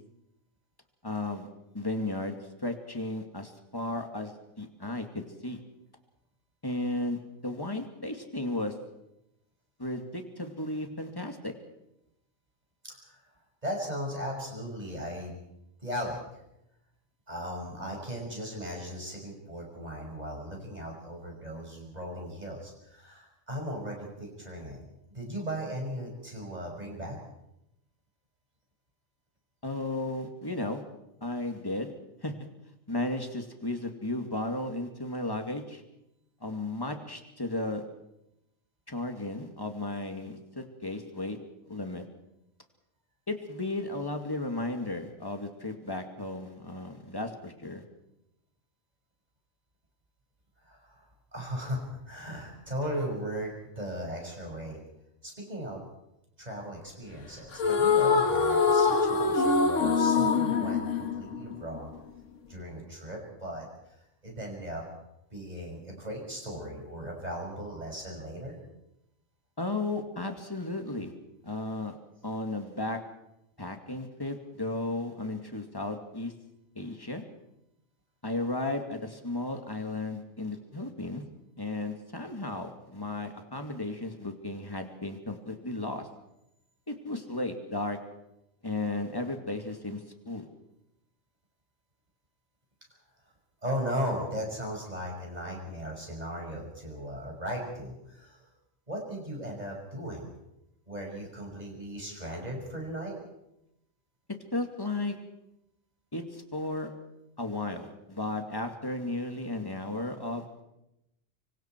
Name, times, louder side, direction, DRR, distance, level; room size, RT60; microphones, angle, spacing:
voice 1, 1.0-1.5 1.7-5.6 6.6-8.7 9.8-11.5 29.6-30.8 31.2-31.9 32.2-32.3 32.9-35.8 36.4-37.8 38.9-41.4 41.6-42.1 43.3-47.8 69.6-71.1 71.4-72.0 72.2-73.0 73.6-76.3 76.8-77.2 78.2-81.2 81.6-86.1 86.9-88.0 88.6-90.5 104.5-105.2 106.1-106.9 107.4-110.6, left 2 dB, 20° left, 5 dB, 2.2 m, -34 dB
voice 2, 12.8-13.2 13.6-15.4 15.8-16.4 17.3-24.8 25.1-27.2 50.6-54.8 55.2-55.8 56.4-61.9 62.5-63.7 64.2-64.8 65.3-68.6 93.6-98.5 98.9-100.3 100.9-103.2, equal, 35° right, 0 dB, 6.1 m, -37 dB
sound 1, 57.5-61.9, left 4 dB, 85° left, 1.9 m, -24 dB
25.5 x 24.0 x 4.6 m, 0.86 s
omnidirectional pair, 1.2 m